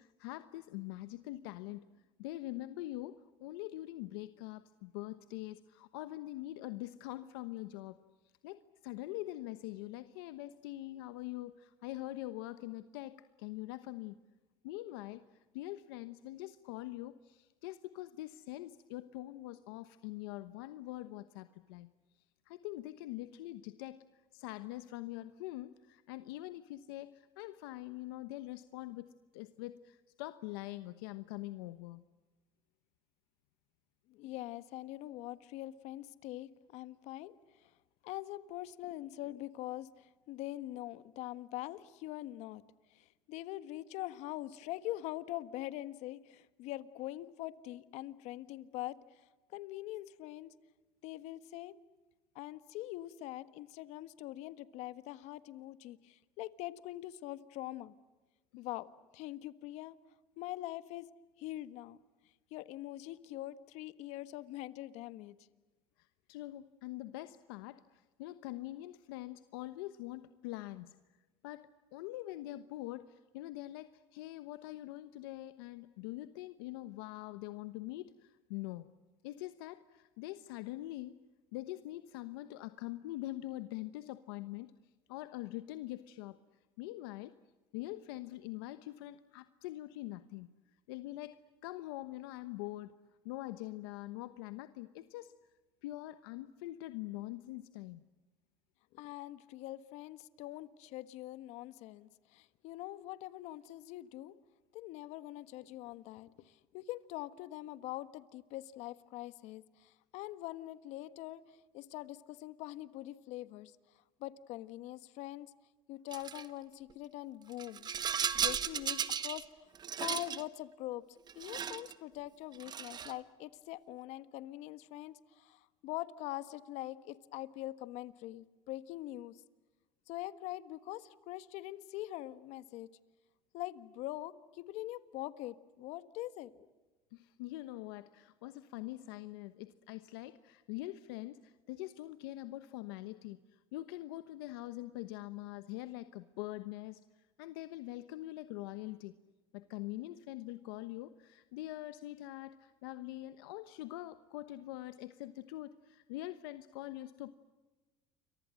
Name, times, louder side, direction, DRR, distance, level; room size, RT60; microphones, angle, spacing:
voice 1, 0.0-1.8 2.2-8.0 8.4-14.2 14.6-15.2 15.5-21.9 22.5-24.0 24.3-32.0 66.0-70.9 71.4-78.9 79.2-81.2 81.5-84.7 85.1-86.4 86.8-87.3 87.7-90.5 90.9-92.9 93.2-95.4 95.8-98.0 137.1-147.0 147.4-149.2 149.5-157.3, left 17 dB, 85° left, 12 dB, 1.1 m, -44 dB
voice 2, 34.1-37.3 37.6-37.7 38.0-42.6 42.9-49.2 49.5-50.5 51.0-51.7 52.3-57.9 58.6-58.9 59.1-59.9 60.4-61.1 61.4-62.0 62.5-65.4 98.9-104.3 104.7-113.8 114.2-115.5 115.9-117.9 118.3-119.7 120.0-121.0 121.3-129.4 130.1-132.9 133.5-136.7, left 15 dB, 70° left, 14 dB, 1.5 m, -43 dB
Rattle, 116.1-116.5 117.5-119.4 119.8-120.4 121.3-121.9 122.6-123.2, right 7 dB, 35° right, 1.7 m, -35 dB
29.5 x 24.0 x 7.7 m, 1.2 s
supercardioid pair, 95°, 12 cm